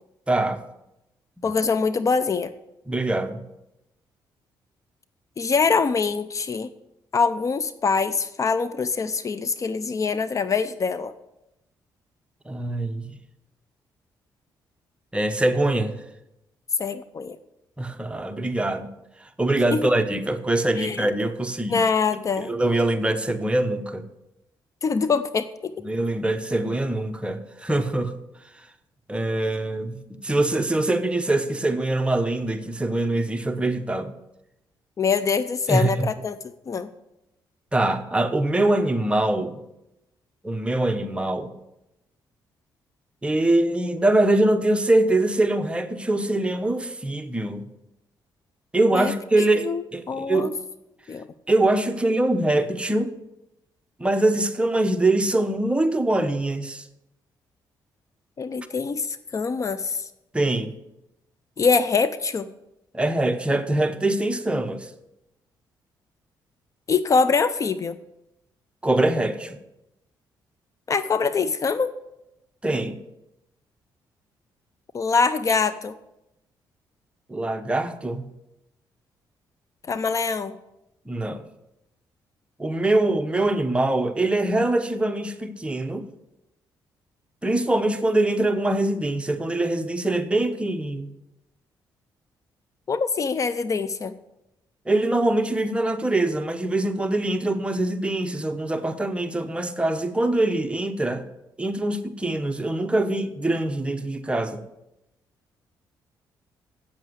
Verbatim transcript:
Tá, porque eu sou muito boazinha. obrigado. Geralmente, alguns pais falam para os seus filhos que eles vieram através dela. Ai. É cegonha. Cegonha. Ah, obrigado. Obrigado pela dica. Com essa dica aí eu consegui. Eu Nada. não ia lembrar de cegonha nunca. Tudo bem. Não ia lembrar de cegonha nunca. É, se você, se você me dissesse que cegonha era uma lenda, que cegonha não existe, eu acreditava. Meu Deus do céu, não é para tanto, não. Tá, a- o meu animal, o meu animal, ele, na verdade, eu não tenho certeza se ele é um réptil ou se ele é um anfíbio. Eu acho que ele, Réptil ou eu, anfíbio? eu acho que ele é um réptil, mas as escamas dele são muito molinhas. Ele tem escamas. Tem, E é réptil? é réptil, réptil, répteis têm escamas. E cobra é anfíbio. Cobra é réptil. Mas cobra tem escama? Tem. Largato. Lagarto? Camaleão. Não. O meu, o meu animal, ele é relativamente pequeno, principalmente quando ele entra em alguma residência. Quando ele é residência, ele é bem pequenininho. Como assim residência? Ele normalmente vive na natureza, mas de vez em quando ele entra em algumas residências, alguns apartamentos, algumas casas. E quando ele entra, entram os pequenos. Eu nunca vi grande dentro de casa.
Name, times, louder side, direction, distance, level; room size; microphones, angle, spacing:
voice 1, 0.3-0.6 1.4-1.5 2.9-3.4 12.5-13.1 15.1-16.0 17.8-18.9 19.2-21.8 22.4-24.0 25.8-28.2 29.1-30.0 30.2-34.1 35.7-36.1 37.7-39.6 40.4-41.5 43.2-47.7 48.7-50.5 51.5-53.2 54.0-56.9 60.3-60.7 62.9-64.9 68.8-69.6 72.6-73.0 77.3-78.3 81.1-81.4 82.6-86.1 87.4-91.1 94.9-101.3 101.6-104.6, right 2 dB, 15° right, 1.0 m, -23 dB
voice 2, 1.4-2.5 5.4-6.7 7.1-11.1 16.8-17.4 19.7-19.8 20.8-21.1 21.7-22.6 24.8-25.7 35.0-36.4 36.7-36.9 48.9-49.1 49.6-50.5 51.1-51.2 58.4-60.1 61.6-62.5 66.9-68.0 70.9-71.9 74.9-75.9 79.9-80.5 92.9-94.1, left 5 dB, 40° left, 0.6 m, -24 dB
8.4 x 7.4 x 7.9 m
cardioid pair, 85°, 8 cm